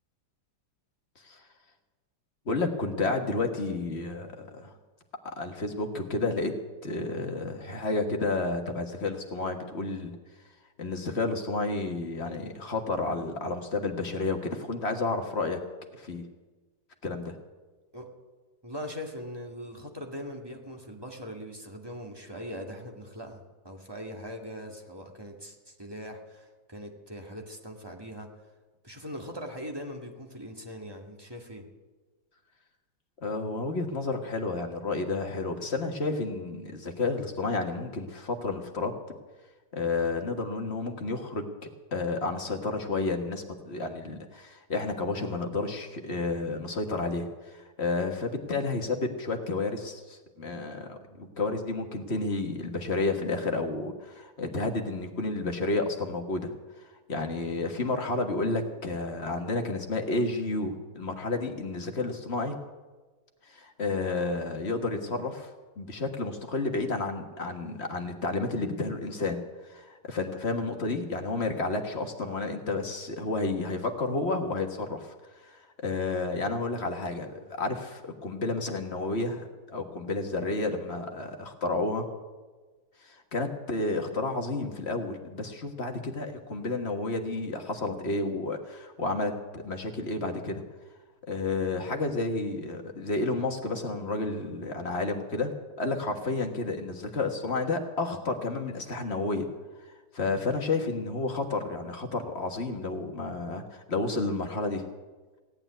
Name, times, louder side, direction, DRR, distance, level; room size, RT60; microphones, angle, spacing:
voice 1, 2.4-4.7 5.4-6.5 6.8-10.1 10.8-15.6 15.9-16.2 17.0-17.4 33.2-38.9 39.7-41.5 41.9-62.6 63.4-65.5 65.8-82.1 83.0-90.6 91.3-95.5 95.8-99.5 99.9-104.8, left 3 dB, 40° left, 4 dB, 1.5 m, -31 dB
voice 2, 18.6-28.3 28.8-31.6, equal, 15° right, 1 dB, 1.7 m, -41 dB
17.0 x 9.0 x 9.0 m, 1.3 s
omnidirectional pair, 2.0 m